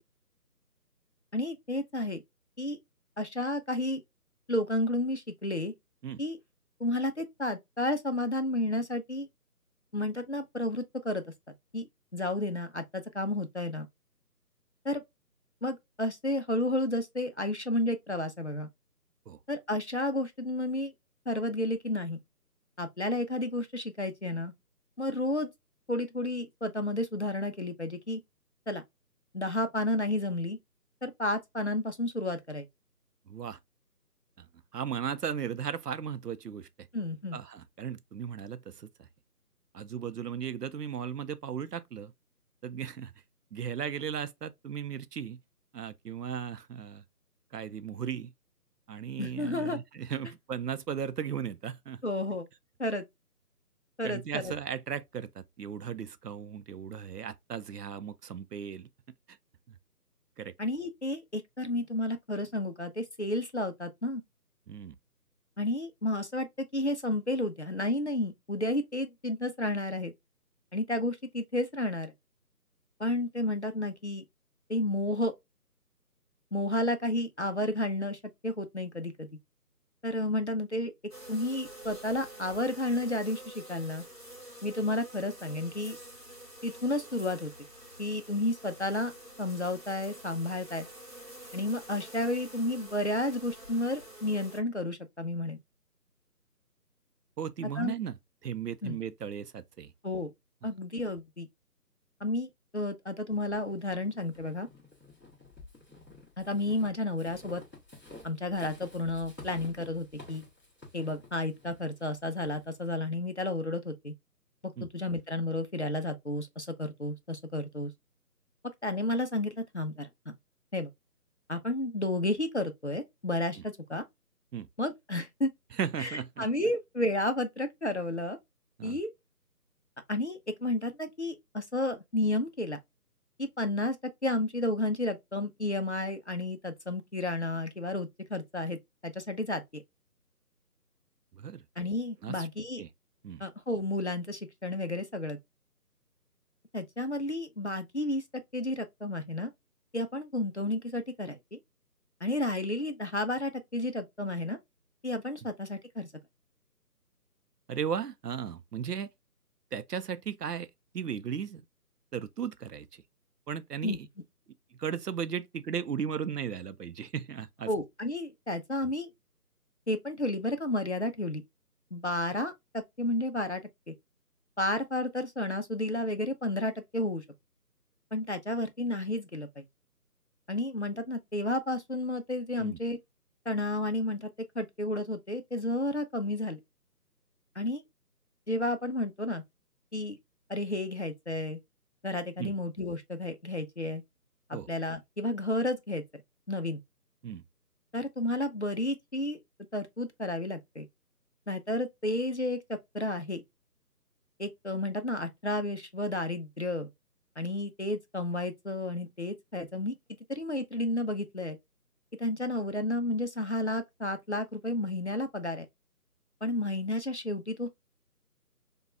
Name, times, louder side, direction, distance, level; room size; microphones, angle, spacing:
voice 1, 1.3-2.2 2.6-2.8 3.2-4.0 4.5-5.7 6.2-6.4 6.8-9.3 9.9-11.3 11.7-13.9 14.8-15.0 15.6-18.7 19.5-20.9 21.3-22.2 22.8-24.5 25.0-25.5 25.9-28.2 28.7-28.8 29.3-30.6 31.0-32.7 36.9-37.4 49.2-49.8 52.0-52.5 52.8-53.1 54.0-54.5 60.6-64.2 65.6-66.5 66.7-70.1 70.7-72.1 73.0-74.2 74.7-75.3 76.5-79.3 80.0-80.9 81.3-84.0 84.6-86.0 86.6-87.5 88.0-89.1 89.4-90.9 91.5-95.6 97.6-97.9 98.8-99.0 100.0-100.3 100.6-101.5 102.2-104.7 106.4-107.6 108.2-110.4 110.9-114.1 114.8-117.9 118.8-120.4 120.7-120.9 121.5-124.0 124.8-125.5 126.0-128.4 128.8-129.1 130.1-132.8 133.4-134.0 134.2-139.8 141.8-142.8 143.4-145.4 146.7-148.2 148.5-149.5 149.9-151.6 152.2-154.6 155.0-156.1 163.8-164.0 167.7-169.1 169.9-171.4 171.9-173.9 174.6-177.2 178.1-179.6 180.5-183.0 183.5-184.3 184.6-186.6 187.6-187.8 188.5-189.4 189.9-190.2 190.5-191.6 192.0-194.0 194.5-196.0 196.5-196.8 197.9-199.4 199.7-200.9 201.5-203.4 204.4-206.9 207.4-209.9 210.3-211.6 212.2-215.7 216.4-217.7, left 1 dB, 50° left, 0.4 m, -32 dB
voice 2, 33.3-33.6 34.4-34.5 34.7-36.7 37.3-39.1 39.7-42.1 42.6-43.1 43.5-45.4 45.7-47.0 47.5-48.3 48.9-52.0 54.0-58.9 59.7-59.8 60.4-60.5 64.7-65.0 97.4-99.9 114.8-114.9 124.5-124.7 125.8-126.5 128.8-129.0 141.3-141.6 142.2-142.5 142.8-142.9 143.2-143.4 155.4-155.5 157.7-159.1 159.7-160.7 160.9-161.6 162.1-163.0 163.5-164.1 164.8-167.7 182.6-182.8 192.4-192.5 194.5-194.7 197.2-197.4, right 8 dB, 75° right, 0.6 m, -36 dB
sound 1, 81.1-94.6, right 1 dB, 25° right, 1.2 m, -48 dB
Walk footsteps / Squeak, 103.3-112.9, left 2 dB, 10° left, 1.2 m, -52 dB
5.2 x 2.3 x 2.4 m
figure-of-eight pair, 165°, 48 cm